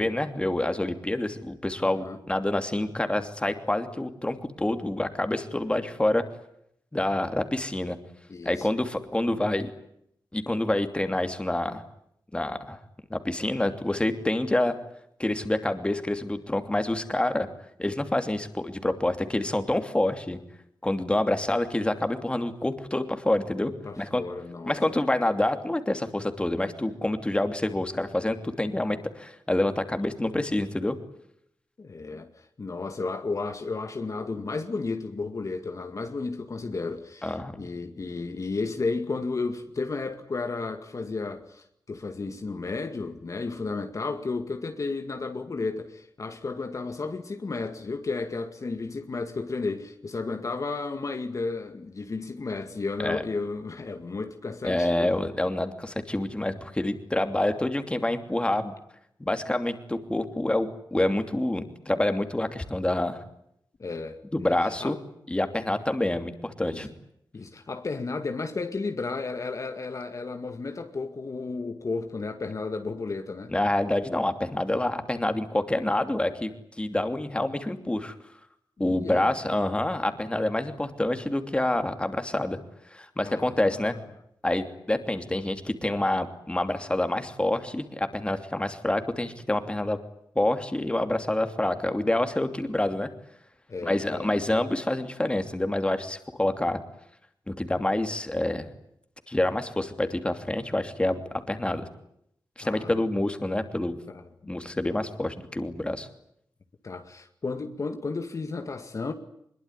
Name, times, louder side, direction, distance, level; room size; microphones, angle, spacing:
voice 1, 0.0-6.2 6.9-8.0 8.4-9.7 10.3-11.8 12.3-12.8 13.1-14.7 15.2-17.5 17.8-20.4 20.8-24.2 24.7-31.0 37.2-37.6 53.0-53.2 54.6-58.7 59.2-63.2 64.3-65.0 65.3-66.9 73.5-76.5 76.8-78.2 78.8-82.6 82.9-83.9 84.4-90.0 90.3-93.1 93.8-96.8 97.5-98.7 99.3-101.2 101.5-101.9 102.6-103.9 104.5-106.1, left 1 dB, 15° left, 2.9 m, -27 dB
voice 2, 1.8-2.2 8.3-8.7 23.8-24.8 31.8-55.3 63.8-65.0 66.6-66.8 67.3-73.5 78.8-79.3 83.2-84.0 93.7-94.4 102.6-103.0 104.1-104.2 106.8-109.1, left 3 dB, 50° left, 2.1 m, -33 dB
24.0 x 22.0 x 10.0 m
wide cardioid pair, 100°, 7 cm